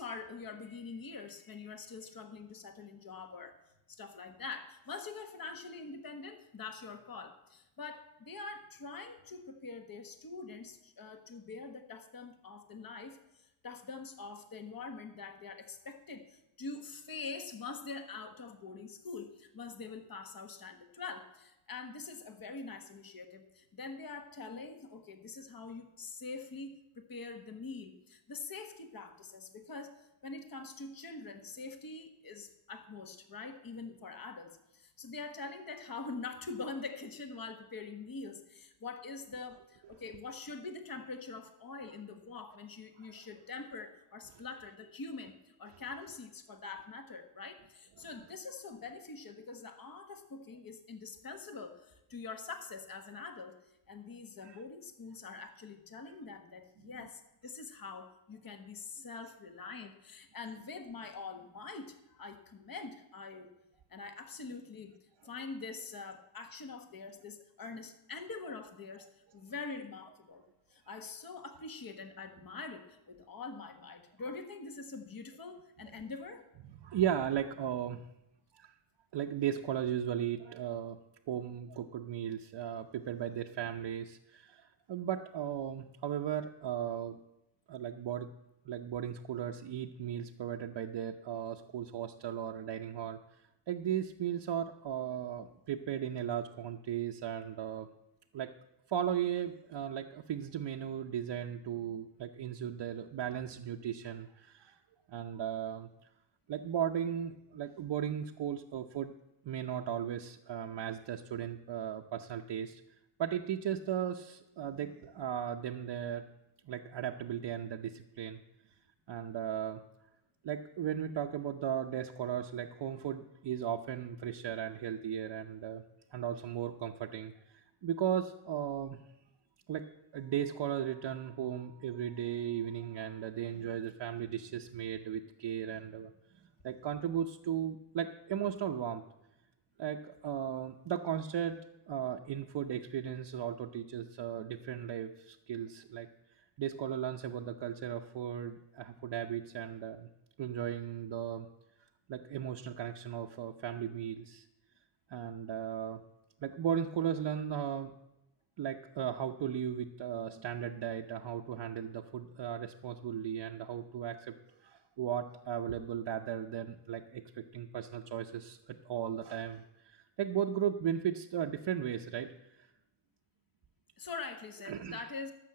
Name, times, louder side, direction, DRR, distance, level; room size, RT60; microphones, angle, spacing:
voice 1, 0.0-3.6 3.9-53.5 53.9-63.5 63.9-64.9 65.2-69.1 69.3-70.4 70.7-76.5 174.0-175.3, left 4 dB, 45° left, 7 dB, 1.5 m, -45 dB
voice 2, 76.8-78.0 78.5-78.7 79.1-81.0 81.3-87.2 87.7-88.3 88.7-93.2 93.7-97.9 98.3-98.5 98.9-104.8 105.1-105.9 106.5-109.1 109.4-112.8 113.2-116.2 116.7-118.4 119.1-119.8 120.4-125.8 126.1-129.0 129.7-129.8 130.1-136.1 136.6-139.0 139.8-141.6 141.9-146.1 146.6-150.1 150.4-151.5 152.1-154.5 155.1-156.0 156.4-157.9 158.6-164.3 164.6-172.7 174.6-175.1, right 9 dB, 60° right, 2 dB, 0.8 m, -36 dB
12.0 x 7.0 x 7.6 m, 0.92 s
cardioid pair, 65°, 50 cm